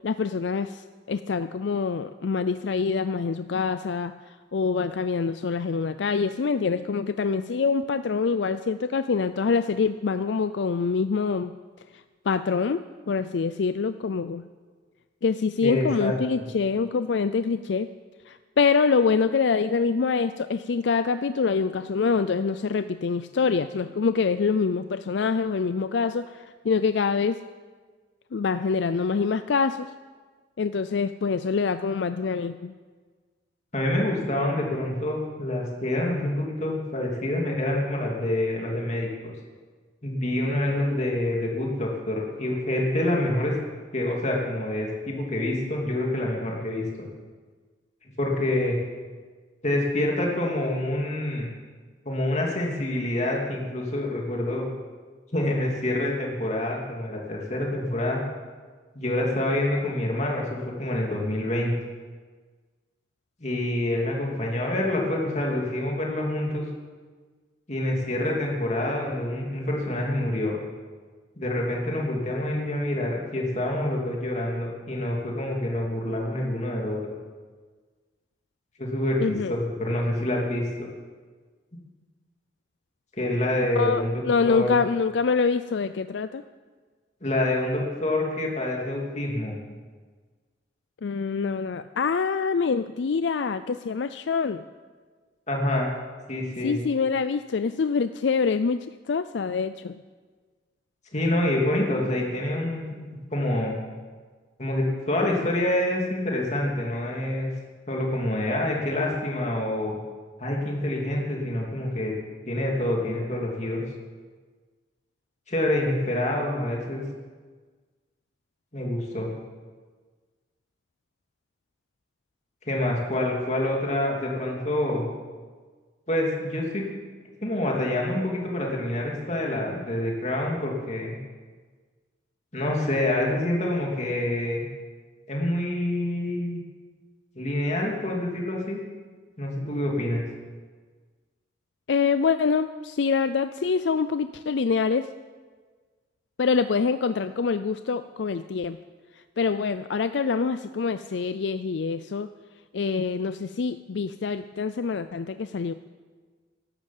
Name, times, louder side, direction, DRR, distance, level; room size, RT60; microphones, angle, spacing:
voice 1, 0.0-11.5 11.9-14.4 15.2-17.9 18.3-27.4 28.3-29.9 30.6-32.7 79.2-79.5 83.8-86.4 91.0-94.6 96.6-98.8 99.1-100.0 141.9-145.1 146.4-148.8 149.4-152.3 152.7-155.7, left 5 dB, 75° left, 11 dB, 0.4 m, -25 dB
voice 2, 15.6-16.2 33.7-39.1 40.0-43.6 43.9-47.1 48.2-48.8 49.6-51.5 52.0-54.7 55.3-58.2 58.9-61.7 63.4-66.6 67.7-70.6 71.4-77.0 78.8-80.9 83.2-84.7 87.2-89.6 95.5-95.9 96.3-96.8 101.1-103.8 104.6-107.5 107.9-110.0 110.4-112.1 112.4-113.8 115.5-117.0 118.7-119.3 122.7-125.1 126.1-126.8 127.4-131.1 132.5-134.7 135.3-136.6 137.3-138.8 139.4-140.2, left 1 dB, 40° left, -1 dB, 2.8 m, -27 dB
13.0 x 12.0 x 7.3 m, 1.5 s
head